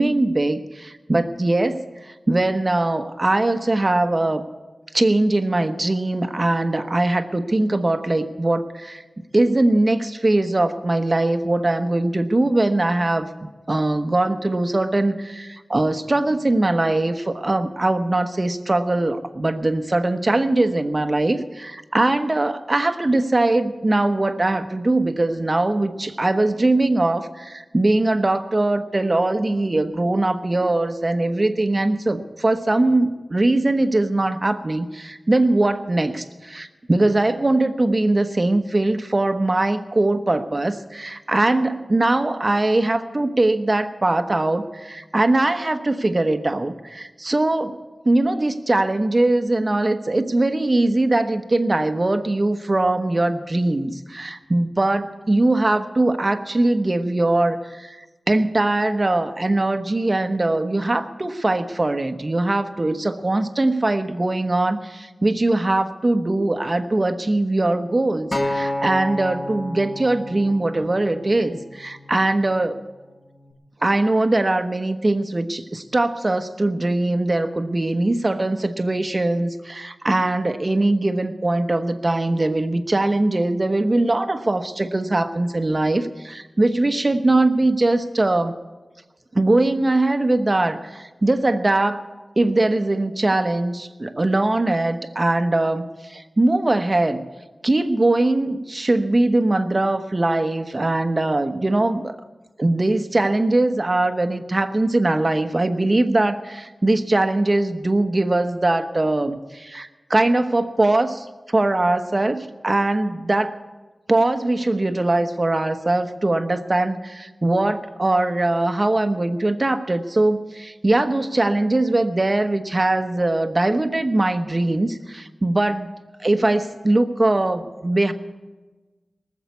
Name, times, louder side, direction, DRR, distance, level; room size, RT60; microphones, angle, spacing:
voice 1, 0.0-4.4 4.9-9.0 9.3-47.8 48.0-72.8 73.8-88.5 89.3-92.0 92.4-97.2 97.6-102.1 102.6-113.6 114.1-125.9 126.2-128.1, right 2 dB, 40° right, 8 dB, 1.0 m, -21 dB
Acoustic guitar, 68.3-72.6 73.4-73.5, left 1 dB, 35° left, 2.9 m, -30 dB
19.5 x 7.3 x 8.3 m, 1.2 s
cardioid pair, 50°, 0 cm